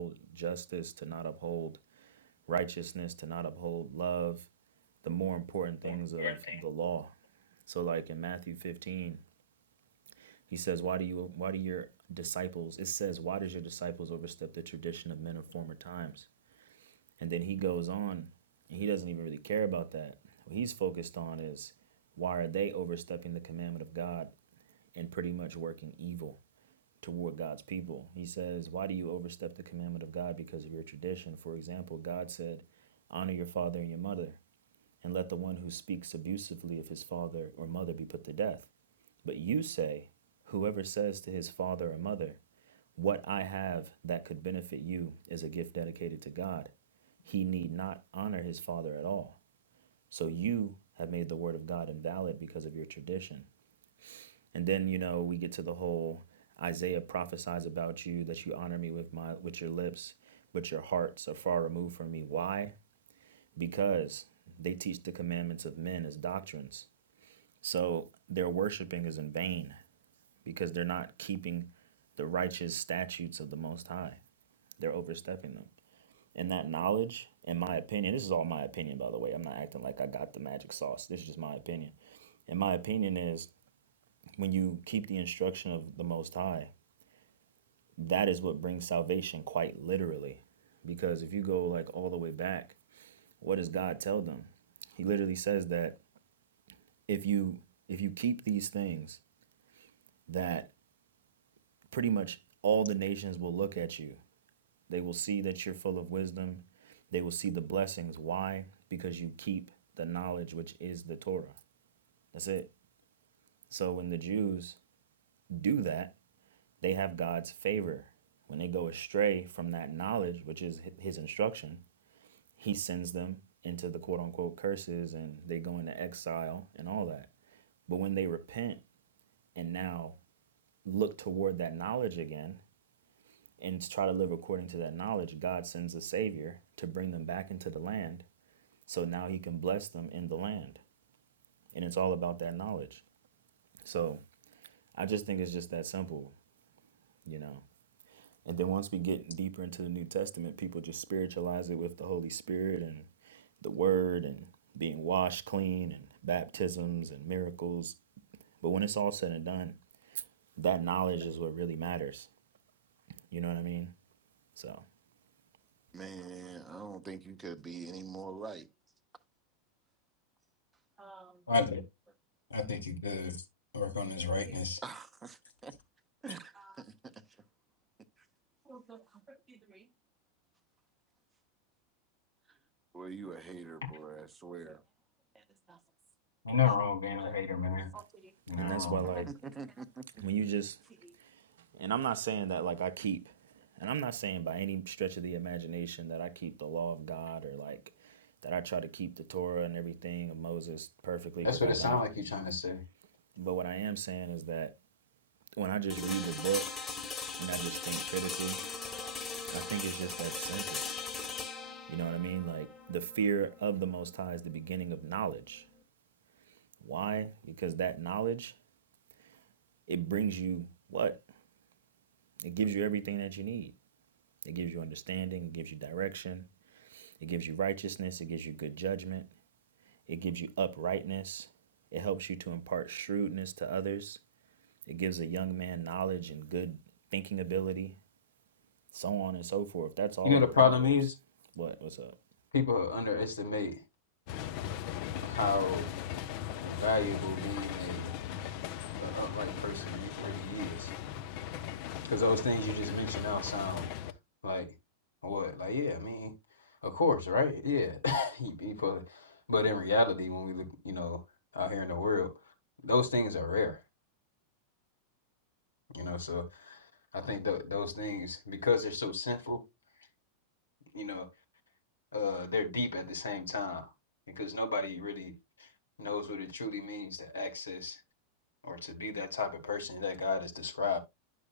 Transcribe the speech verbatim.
justice, to not uphold righteousness, to not uphold love, the more important things of the law. So like in Matthew fifteen, he says, why do you, why do your disciples, it says, why does your disciples overstep the tradition of men of former times? And then he goes on, and he doesn't even really care about that. What he's focused on is, why are they overstepping the commandment of God and pretty much working evil toward God's people? He says, why do you overstep the commandment of God because of your tradition? For example, God said, honor your father and your mother, and let the one who speaks abusively of his father or mother be put to death. But you say, whoever says to his father or mother, what I have that could benefit you is a gift dedicated to God, he need not honor his father at all. So you have made the word of God invalid because of your tradition. And then, you know, we get to the whole Isaiah prophesies about you, that you honor me with my with your lips, but your hearts are far removed from me. Why? Because they teach the commandments of men as doctrines. So their worshiping is in vain, because they're not keeping the righteous statutes of the Most High. They're overstepping them. And that knowledge, in my opinion, this is all my opinion, by the way. I'm not acting like I got the magic sauce. This is just my opinion. And my opinion is, when you keep the instruction of the Most High, that is what brings salvation quite literally. Because if you go like all the way back, what does God tell them? He literally says that if you if you keep these things, that pretty much all the nations will look at you. They will see that you're full of wisdom. They will see the blessings. Why? Because you keep the knowledge, which is the Torah. That's it. So when the Jews do that, they have God's favor. When they go astray from that knowledge, which is his instruction, he sends them into the quote unquote curses, and they go into exile and all that. But when they repent and now look toward that knowledge again and try to live according to that knowledge, God sends a savior to bring them back into the land. So now he can bless them in the land. And it's all about that knowledge. So I just think it's just that simple, you know. And then once we get deeper into the New Testament, people just spiritualize it with the Holy Spirit and the Word and being washed clean and baptisms and miracles. But when it's all said and done, that knowledge is what really matters. You know what I mean? So. Man, I don't think you could be any more right. I think, I think you could work on his rightness. Well, you a hater, boy, I swear. You're not wrong being a hater, man. And that's why, like, when you just, and I'm not saying that, like, I keep, and I'm not saying by any stretch of the imagination that I keep the law of God, or, like, that I try to keep the Torah and everything of Moses perfectly. That's what it sounds like you're trying to say. But what I am saying is that when I just read the book and I just think critically, I think it's just that simple. You know what I mean? Like, the fear of the Most High is the beginning of knowledge. Why? Because that knowledge, it brings you what? It gives you everything that you need. It gives you understanding. It gives you direction. It gives you righteousness. It gives you good judgment. It gives you uprightness. It helps you to impart shrewdness to others. It gives a young man knowledge and good thinking ability, so on and so forth. That's all. You know the problem is? What? What's up? People underestimate how valuable being a, an upright person really is. Because those things you just mentioned now sound like, what? Like, yeah, I mean, of course, right? Yeah. People, but in reality, when we look, you know, out here in the world, those things are rare. You know, so I think th- those things, because they're so sinful, you know, uh, they're deep at the same time, because nobody really knows what it truly means to access or to be that type of person that God has described.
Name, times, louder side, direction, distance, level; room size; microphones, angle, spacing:
voice 1, 0.0-2.2 2.5-4.4 5.0-7.1 7.7-9.2 10.2-16.3 16.8-16.9 17.2-18.3 18.7-20.1 20.5-21.7 22.2-24.3 24.9-26.4 27.0-32.6 33.1-34.4 35.0-38.6 39.2-40.1 40.5-42.4 43.0-46.7 47.3-49.3 50.1-53.4 54.0-56.2 56.6-62.7 63.2-64.3 64.6-66.8 67.2-67.4 67.6-69.8 70.5-71.6 72.2-74.2 74.8-75.7 76.3-83.5 84.3-86.7 88.0-90.4 90.8-92.7 92.9-94.5 94.9-95.9 97.1-99.2 99.8-99.9 100.3-100.7 101.9-102.4 102.6-104.2 104.9-111.5 112.3-112.7 113.7-114.8 115.5-116.1 116.8-118.1 118.5-121.8 122.6-123.4 123.6-127.3 127.9-128.8 129.6-130.1 130.8-132.6 133.6-138.2 138.9-140.7 141.7-143.0 143.8-144.2 144.6-146.3 147.3-147.6 148.1-154.5 154.7-157.9 158.6-159.8 160.1-160.2 160.6-162.3 163.3-163.9 164.6-164.8 188.6-189.3 190.2-190.8 191.2-191.4 191.7-202.0 203.4-204.7 205.6-206.8 207.4-208.6 209.5-210.8 211.9-215.7 216.8-218.6 219.2-219.4 219.9-221.2 222.4-223.7 224.4-226.5 226.7-229.3 230.1-231.5 231.9-234.2 234.9-236.8 237.1-238.0 238.9-240.7 241.6-242.2, right 8 dB, 60° right, 0.7 m, -35 dB
voice 2, 5.8-6.6 171.5-171.8 172.5-173.4 173.7-174.8 186.4-187.9 188.5-189.3 201.4-202.8 240.2-241.1 242.5-243.8 245.2-245.9 246.6-248.1 249.0-250.9 252.0-253.9 254.4-254.7 255.2-256.3 256.8-261.2 261.5-262.4 262.8-263.8 265.9-269.6 270.9-271.3 272.1-273.9 274.3-275.3 275.6-275.7 276.0-278.0 278.6-281.0, left 4 dB, 75° left, 1.7 m, -32 dB
voice 3, 165.9-168.7 171.0-171.4 174.4-175.8 176.2-177.2 178.7-179.9 182.5-182.6 182.9-184.8 185.3-185.8 186.6-186.7 187.2-187.3 187.9-188.3 188.8-190.0 191.0-191.2, right 5 dB, 15° right, 0.8 m, -46 dB
sound 1, 205.9-215.8, left 4 dB, 15° left, 1.8 m, -40 dB
sound 2, 244.3-254.1, left 11 dB, 45° left, 0.8 m, -39 dB
11.0 x 6.3 x 2.4 m
figure-of-eight pair, 90°, 0 cm